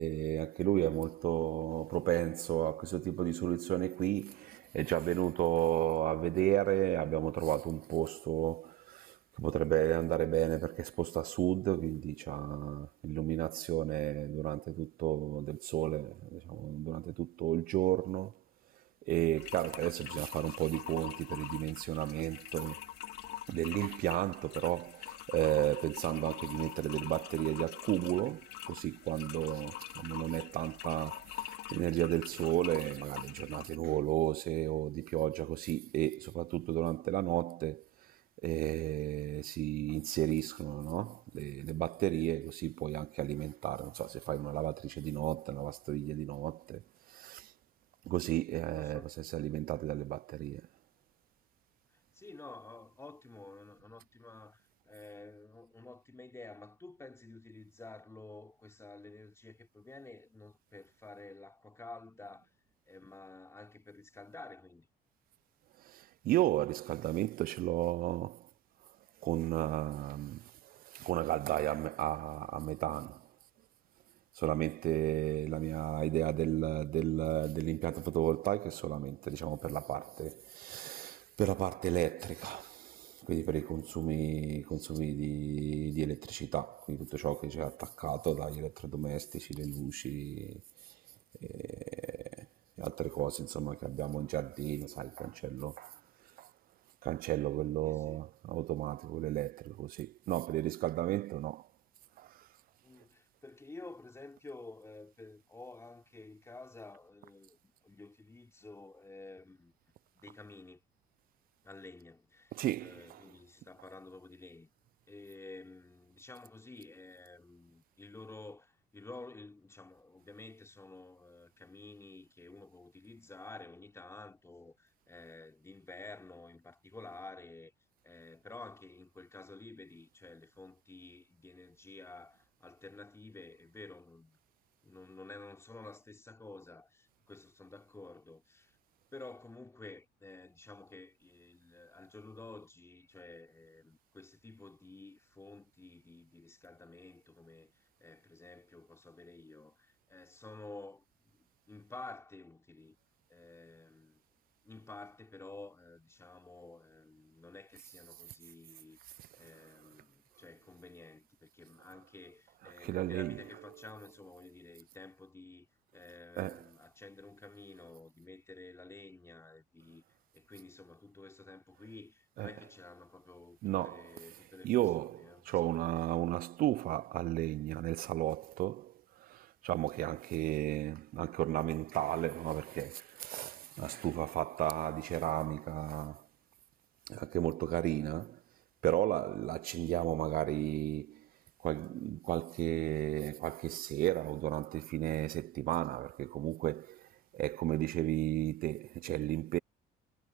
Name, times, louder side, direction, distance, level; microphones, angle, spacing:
voice 1, 0.0-18.4 19.1-22.8 23.5-46.8 47.1-47.5 48.1-50.7 65.8-68.5 69.2-73.3 74.4-90.6 91.4-92.5 92.8-96.0 96.4-96.5 97.0-101.7 102.2-102.5 112.5-113.2 162.6-163.4 166.4-166.6 172.4-172.5 173.6-174.1 174.6-186.3 187.1-188.4 188.8-191.3 191.6-197.1 197.3-199.6, right 15 dB, 60° right, 0.4 m, -33 dB
sound 1, 19.4-33.8, left 13 dB, 75° left, 1.8 m, -44 dB
voice 2, 48.7-49.1 52.1-62.5 62.9-64.9 97.8-98.2 102.8-109.7 110.2-110.8 111.6-114.7 115.1-127.7 128.0-134.4 134.8-138.8 139.1-151.0 151.4-153.0 153.3-154.2 154.6-159.0 159.4-165.7 165.9-170.0 170.3-176.0, left 2 dB, 15° left, 3.9 m, -51 dB
cardioid pair, 110°, 17 cm